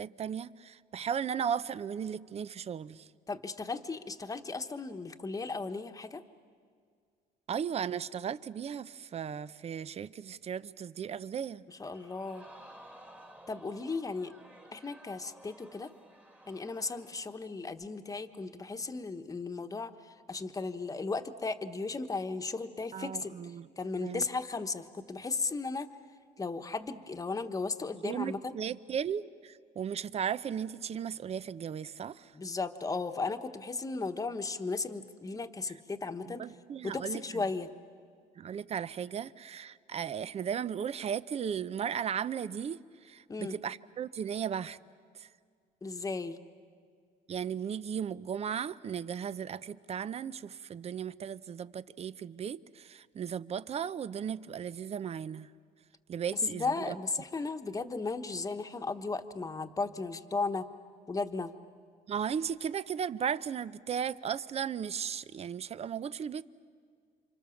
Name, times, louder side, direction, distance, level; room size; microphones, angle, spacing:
voice 1, 0.0-3.1 7.5-11.6 22.9-23.7 24.0-24.2 28.0-32.3 36.2-37.4 38.4-44.8 45.1-45.3 47.3-55.5 56.1-56.9 62.1-66.4, right 8 dB, 40° right, 0.7 m, -36 dB
voice 2, 3.3-6.2 11.7-12.4 13.5-14.3 14.7-15.9 16.5-19.9 20.3-23.4 23.8-25.9 26.4-28.5 32.3-36.4 36.8-37.7 43.3-43.6 45.8-46.4 56.3-60.7 61.1-61.5, left 3 dB, 20° left, 1.2 m, -35 dB
Crowd, 11.9-17.4 17.8-17.9, right 1 dB, 10° right, 1.8 m, -54 dB
30.0 x 26.5 x 7.2 m
cardioid pair, 110°, 17 cm